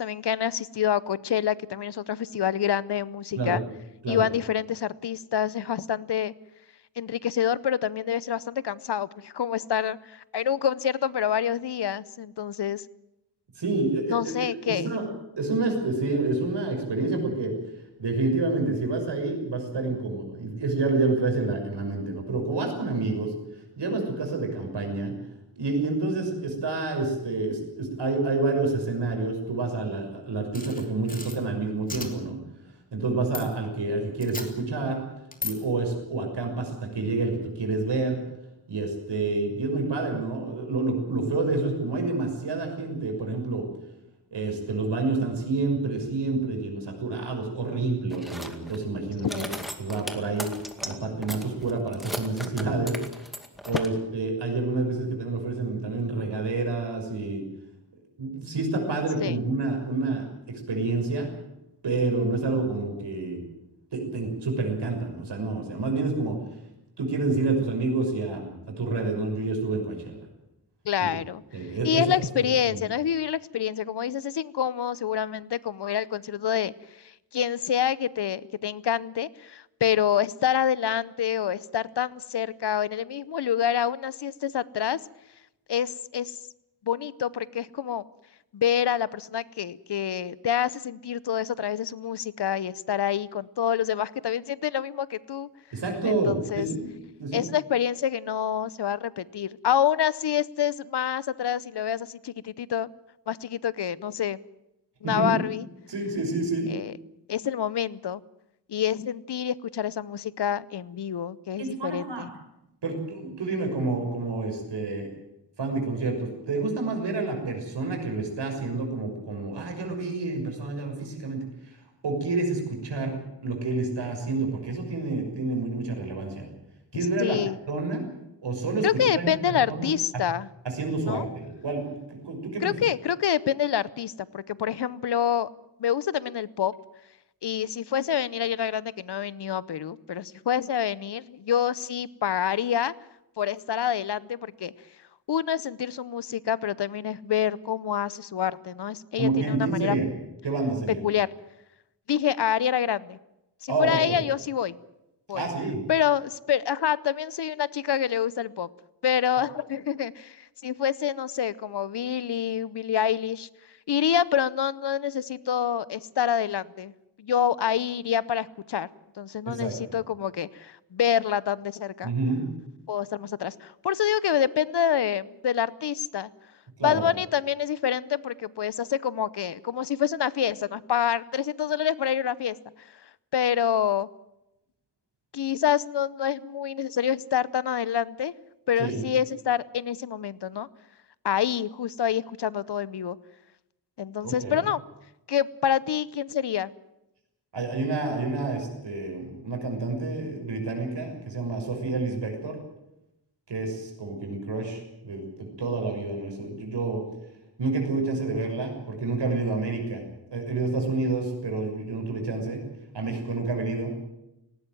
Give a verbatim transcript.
también que han asistido a Coachella, que también es otro festival grande de música, claro, claro. y van diferentes artistas, es bastante enriquecedor, pero también debe ser bastante cansado, porque es como estar en un concierto, pero varios días, entonces, Sí, no es, sé es qué. una, es una, este, sí, es una experiencia porque definitivamente si vas ahí vas a estar incómodo y eso ya, ya lo traes en la, en la mente, ¿no? Pero como vas con amigos, llevas tu casa de campaña y, y entonces está, este, es- es- hay, hay varios escenarios, tú vas a la- al artista porque muchos tocan al mismo tiempo, ¿no? Entonces vas a- al que, al que quieres escuchar y- o, es, o acampas hasta que llegue el que tú quieres ver y, este, y es muy padre, ¿no? Lo, lo, lo feo de eso es como hay demasiada gente, por ejemplo, este, los baños están siempre, siempre llenos, saturados, horrible, horrible. Entonces imagínate, Sí. pues va por ahí la parte más oscura para hacer sus necesidades. O este, hay algunas veces que también ofrecen también regaderas y sí está padre como Sí. una, una experiencia, pero no es algo como que te, te súper encanta, ¿no? O sea, no, o sea, más bien es como tú quieres decirle a tus amigos y a, a tus redes, ¿no? Yo ya estuve en Coachella. Y Claro. eh, Y es la eso, experiencia, ¿no? Es vivir la experiencia. Como dices, es incómodo seguramente como ir al concierto de quien sea que te, que te encante, pero estar adelante o estar tan cerca o en el mismo lugar, aún así estés atrás, es, es bonito porque es como ver a la persona que, que te hace sentir todo eso a través de su música y estar ahí con todos los demás que también sienten lo mismo que tú. exacto, es, Entonces, es es una un- experiencia que no se va a repetir. Aún así estés más atrás y lo veas así chiquititito, más chiquito que, no sé, una Barbie, sí, sí, sí, sí. eh, es el momento y es sentir y escuchar esa música en vivo, que es It's one diferente. o'clock. Pero tú, tú dime como, como este fan de conciertos, ¿te gusta más ver a la persona que lo está haciendo como, como, ah, ya lo vi en persona, ya lo físicamente? ¿O quieres escuchar lo que él está haciendo? Porque eso tiene, tiene muy, mucha relevancia. ¿Quieres ver a la Sí, persona o solo creo que escuchar a esa depende del persona ha- artista, haciendo su ¿no? arte? ¿Cuál, ¿tú qué Creo prefieres? que, creo que depende del artista, porque por ejemplo, me gusta también el pop, y si fuese a venir a Ariana Grande, que no ha venido a Perú, pero si fuese a venir, yo sí pagaría por estar adelante, porque uno es sentir su música, pero también es ver cómo hace su arte, ¿no? Es, ella ¿Cómo tiene quién, una quién manera sería? ¿Qué banda sería? peculiar. Dije a Ariana Grande. Si Oh, fuera ella, yo ok. sí voy. Ah, Voy. sí. Pero, espe- ajá, también soy una chica que le gusta el pop. Pero si fuese, no sé, como Billie, Billie Eilish, iría, pero no, no necesito estar adelante. Yo ahí iría para escuchar. Entonces no Exacto. necesito como que verla tan de cerca. Ujú. Puedo estar más atrás. Por eso digo que depende de- del artista. Bad Bunny Claro. también es diferente porque pues hace como que, como si fuese una fiesta, no es pagar trescientos dólares para ir a una fiesta, pero quizás no, no es muy necesario estar tan adelante, pero sí es Sí. estar en ese momento, ¿no? Ahí, justo ahí escuchando todo en vivo. Ok. Entonces, pero no, que para ti, ¿quién sería? Hay, hay una, hay una, este, una cantante británica que se llama Sophia Ellis Bextor, que es como que mi crush de, de toda la vida, ¿no? Eso, yo, yo nunca tuve chance de verla porque nunca he venido a América. He, he venido a Estados Unidos, pero yo no tuve chance. A México nunca he venido.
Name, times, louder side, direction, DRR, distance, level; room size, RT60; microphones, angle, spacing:
voice 1, 0.0-3.6 4.1-6.3 7.0-12.8 14.1-14.9 49.2-49.5 59.2-59.4 70.9-71.4 71.8-76.7 77.3-85.0 85.7-86.3 86.9-88.1 88.5-95.5 96.1-96.7 97.3-102.9 103.3-104.4 105.0-105.6 106.7-106.9 107.3-108.2 108.7-112.3 127.2-127.6 128.8-130.5 131.0-131.2 132.6-135.5 135.8-136.7 137.4-142.9 143.4-144.7 145.3-150.0 151.0-151.3 152.1-153.2 153.6-154.8 155.3-155.5 155.9-158.7 159.0-160.4 160.6-163.5 163.9-166.9 167.2-168.9 169.2-172.1 172.9-176.3 176.8-182.6 183.3-184.1 185.3-188.3 188.7-190.7 191.2-193.2 194.0-194.8 195.3-196.7, left 9 dB, 75° left, 19 dB, 0.8 m, -27 dB
voice 2, 13.6-14.3 14.6-15.1 15.4-17.5 18.0-23.3 23.8-25.1 25.6-32.4 32.9-35.0 35.4-38.2 38.7-43.6 44.3-49.5 49.8-50.5 50.8-53.0 53.6-57.4 58.2-61.3 61.8-63.4 63.9-66.4 67.0-70.2 71.0-71.1 71.5-72.1 72.3-72.8 95.7-96.9 97.2-97.4 105.0-105.4 105.9-106.7 111.6-112.3 112.8-115.1 115.6-121.4 122.0-126.5 126.9-127.4 127.7-128.1 128.4-129.4 129.7-129.9 130.6-132.8 149.2-150.1 150.4-151.0 153.7-154.2 155.3-155.8 169.5-169.7 172.0-172.5 176.8-177.1 188.8-189.0 194.2-194.6 197.5-202.6 203.5-207.0 207.6-210.0 210.3-212.6 212.9-213.9, right 3 dB, 80° right, 3 dB, 6.4 m, -28 dB
sound 1, 30.5-31.4 31.9-32.1 33.3-33.5 34.2-34.5 35.3-35.5, left 4 dB, 20° left, 2.9 m, -34 dB
sound 2, 48.1-48.9 49.2-51.0 51.2-53.9, equal, ahead, 2.2 m, -36 dB
18.5 x 18.0 x 9.1 m, 0.87 s
wide cardioid pair, 145°, 41 cm